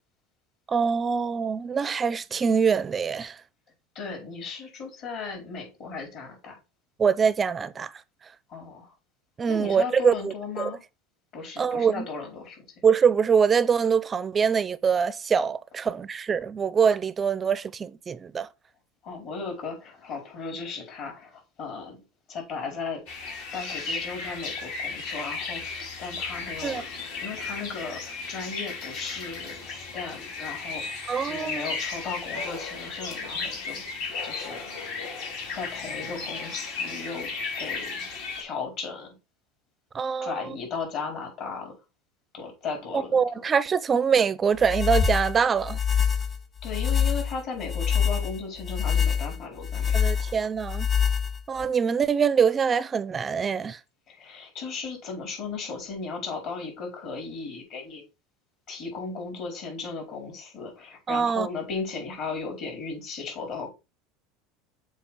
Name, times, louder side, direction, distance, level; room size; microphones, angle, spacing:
voice 1, 0.7-3.4 7.0-7.9 9.4-10.7 11.6-12.1 12.8-18.5 26.6-26.9 31.1-31.7 39.9-40.6 42.9-45.8 49.9-50.9 51.5-53.8 61.1-61.5, right 6 dB, 25° right, 0.4 m, -24 dB
voice 2, 3.9-6.6 8.5-8.9 9.5-10.8 11.3-12.6 19.0-22.0 22.3-23.0 23.5-26.8 27.2-30.8 31.2-33.8 34.2-34.7 35.1-35.3 35.5-37.3 37.6-38.1 38.4-39.1 40.2-41.7 42.3-43.2 46.6-50.0 50.3-50.4 54.1-58.0 58.7-63.7, left 4 dB, 55° left, 4.8 m, -36 dB
sound 1, 23.1-38.4, left 4 dB, 70° left, 3.3 m, -35 dB
sound 2, 44.6-51.7, left 7 dB, 30° left, 1.3 m, -25 dB
7.4 x 4.7 x 4.5 m
supercardioid pair, 115°, 0 cm